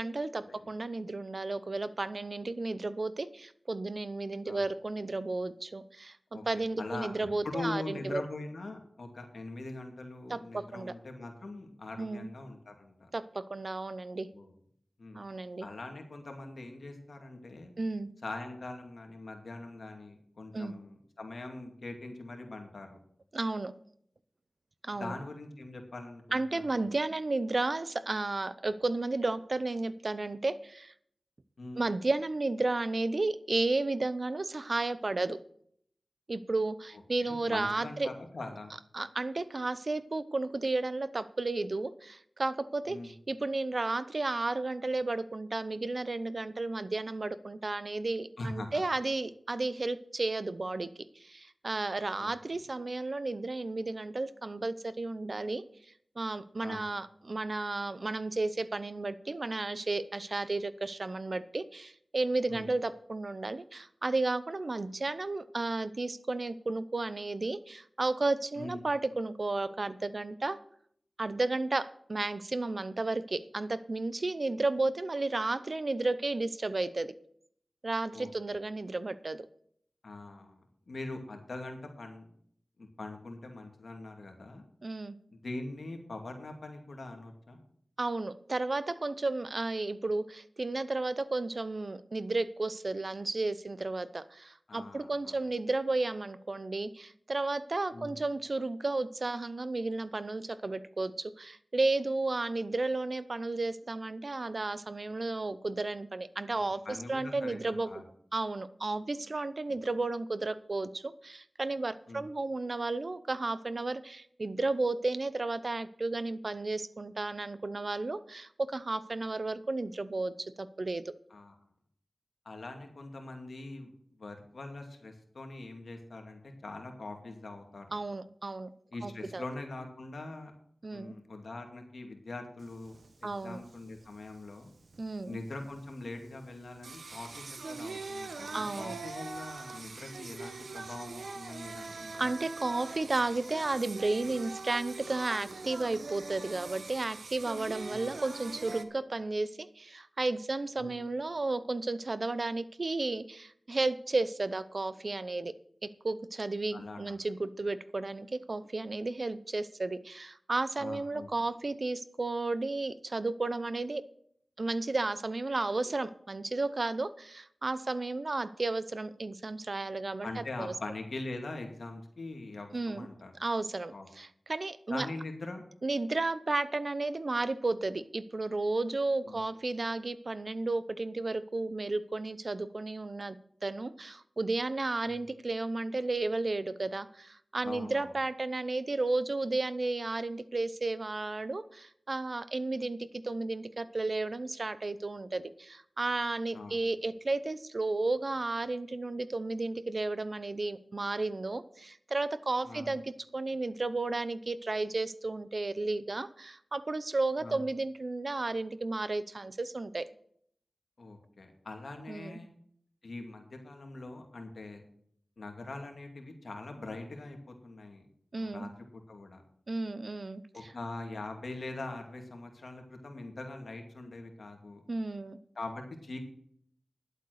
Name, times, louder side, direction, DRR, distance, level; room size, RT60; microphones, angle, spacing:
voice 1, 0.0-8.2 10.3-10.9 12.0-12.3 13.1-14.3 15.1-15.7 17.8-18.1 20.5-20.7 23.3-23.7 24.8-25.1 26.3-30.9 31.8-35.4 36.3-38.1 38.9-50.9 51.2-55.6 56.2-70.6 71.2-77.1 77.8-79.4 84.8-85.2 88.0-106.8 107.1-107.9 108.3-121.0 127.9-128.7 129.0-129.4 130.8-131.1 133.2-133.6 135.0-135.4 138.5-138.9 142.2-155.5 155.8-164.0 164.6-170.7 172.7-173.1 173.4-175.1 175.8-183.4 183.6-210.0 212.1-212.4 218.3-218.7 219.7-220.7 224.9-225.4, right 2 dB, 55° right, 15 dB, 0.7 m, -33 dB
voice 2, 6.3-7.1 7.4-13.1 14.3-14.5 15.0-15.3 15.6-17.7 18.2-23.0 24.9-26.8 31.6-31.8 37.2-38.7 42.9-43.1 48.4-48.8 52.2-52.3 56.6-56.8 62.5-62.7 68.6-68.8 78.1-78.3 80.0-80.6 80.9-82.3 82.8-84.6 85.3-87.6 94.7-95.4 97.9-98.1 106.8-108.0 112.1-112.3 121.3-121.6 122.5-123.9 124.2-128.0 128.9-130.5 130.9-134.7 135.2-142.3 147.9-148.2 150.8-151.0 156.7-157.2 160.8-161.3 170.2-173.3 173.9-174.1 174.9-175.6 179.3-179.4 185.1-185.2 187.6-188.1 196.5-196.8 202.6-202.9 207.4-207.6 211.0-212.5 213.0-214.8 215.4-218.1 218.3-219.4 220.5-224.8 225.5-226.2, left 2 dB, 75° left, 4 dB, 2.4 m, -42 dB
Singing, 132.6-148.8, right 3 dB, 85° right, 1.1 m, -43 dB
11.0 x 8.1 x 6.5 m, 0.64 s
wide cardioid pair, 55°, 0 cm